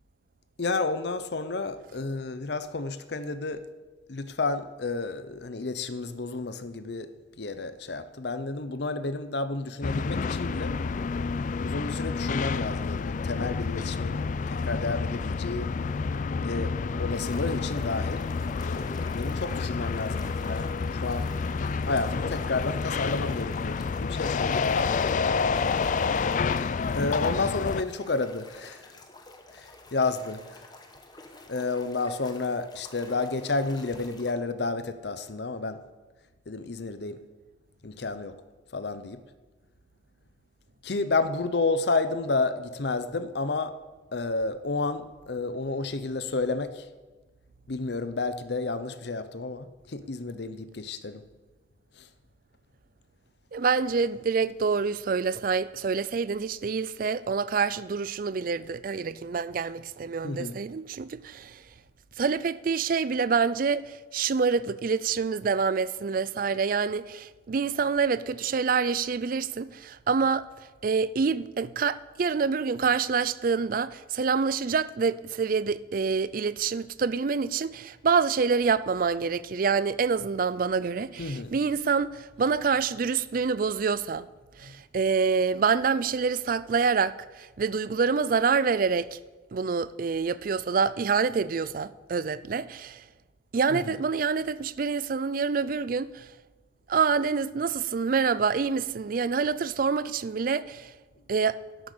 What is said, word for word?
Yani ondan sonra e, biraz konuştuk, hani dedi lütfen e, hani iletişimimiz bozulmasın gibi bir yere şey yaptı. Ben dedim bunu hani benim daha bunu düşünebilmek için bile uzun bir süre düşünmem lazım. Yani temel bir iletişimin tekrar devam edebileceği e, olasılığı için dahil benim çok düşünmem lazım. Yani şu an hayatımı tekrardan tasarlamam gerekiyor gibi bir şey söyledi. E, ondan sonra o beni çok aradı, yazdı. Ee, ondan sonra işte daha geçer gün bile beni bir yerlere davet etti aslında ama ben dedim İzmir'deyim, imkanı yok falan deyip. Ki ben burada olsaydım da gitmezdim ama e, o an e, onu o şekilde söylemek, bilmiyorum, belki de yanlış bir şey yaptım ama İzmir'deyim deyip geçiştirdim. Bence direkt doğruyu söylesen, söyleseydin, hiç değilse ona karşı duruşunu bilirdi. Hayır Ekin, ben gelmek istemiyorum deseydin. Çünkü talep ettiği şey bile bence şımarıklık, iletişimimiz devam etsin vesaire. Yani bir insanla evet kötü şeyler yaşayabilirsin ama e, iyi e, ka, yarın öbür gün karşılaştığında selamlaşacak de, seviyede e, iletişimi tutabilmen için bazı şeyleri yapmaman gerekir. Yani en azından bana göre hı hı. bir insan bana karşı dürüstlüğünü bozuyorsa, e, benden bir şeyleri saklayarak ve duygularıma zarar vererek bunu e, yapıyorsa da ihanet ediyorsa, özetle ihanet et, bana ihanet etmiş bir insanın yarın öbür gün "Aa Deniz nasılsın, merhaba, iyi misin?" diye yani hal hatır sormak için bile e,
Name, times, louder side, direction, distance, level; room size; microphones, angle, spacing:
voice 1, 0.6-3.6 4.1-7.1 7.4-10.7 11.6-14.2 14.5-15.7 16.4-16.7 17.0-18.2 18.6-21.3 21.9-25.4 26.9-28.9 29.5-30.6 31.5-35.8 36.5-37.2 37.8-38.3 38.7-39.2 40.8-43.7 44.1-46.9 47.7-51.2 52.0-52.1 60.2-60.6 81.2-81.5 84.6-84.7 93.7-94.0, left 3 dB, 60° left, 0.7 m, -31 dB
sound 1, 9.8-27.8, left 5 dB, 40° left, 0.3 m, -29 dB
Water Stream, 17.1-34.3, left 2 dB, 20° left, 1.1 m, -49 dB
voice 2, 53.5-61.6 62.2-70.5 70.8-84.3 84.6-89.2 89.5-93.0 93.5-96.3 96.9-100.9 101.3-101.6, right 5 dB, 45° right, 0.4 m, -26 dB
11.0 x 7.9 x 6.7 m
head